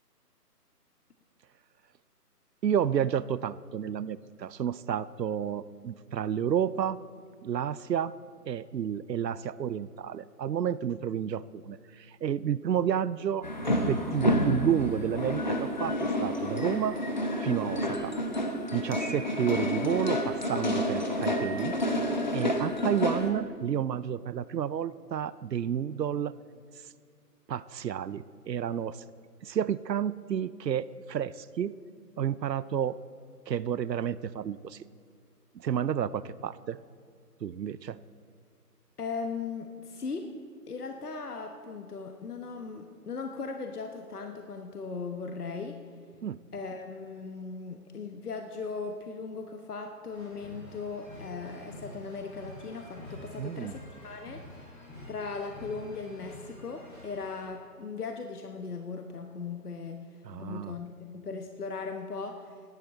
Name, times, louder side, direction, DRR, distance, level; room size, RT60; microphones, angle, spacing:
voice 1, 2.6-7.0 7.4-8.1 8.5-17.0 17.4-18.1 18.7-21.8 22.3-26.3 27.5-29.0 29.4-31.8 32.2-33.0 33.5-34.8 35.5-36.8 37.4-38.0 46.2-46.4 53.4-53.7 60.3-60.7, right 9 dB, 90° right, 17 dB, 0.6 m, -31 dB
sound 1, 13.4-23.3, left 1 dB, 30° left, 0.9 m, -29 dB
voice 2, 39.0-40.3 40.7-45.8 46.5-54.4 54.7-54.8 55.1-60.0 60.4-60.9 61.1-62.6, left 4 dB, 65° left, 4 dB, 1.2 m, -38 dB
sound 2, 50.1-57.4, left 1 dB, 10° left, 4.0 m, -48 dB
17.0 x 12.0 x 4.2 m, 2.1 s
figure-of-eight pair, 170°, 49 cm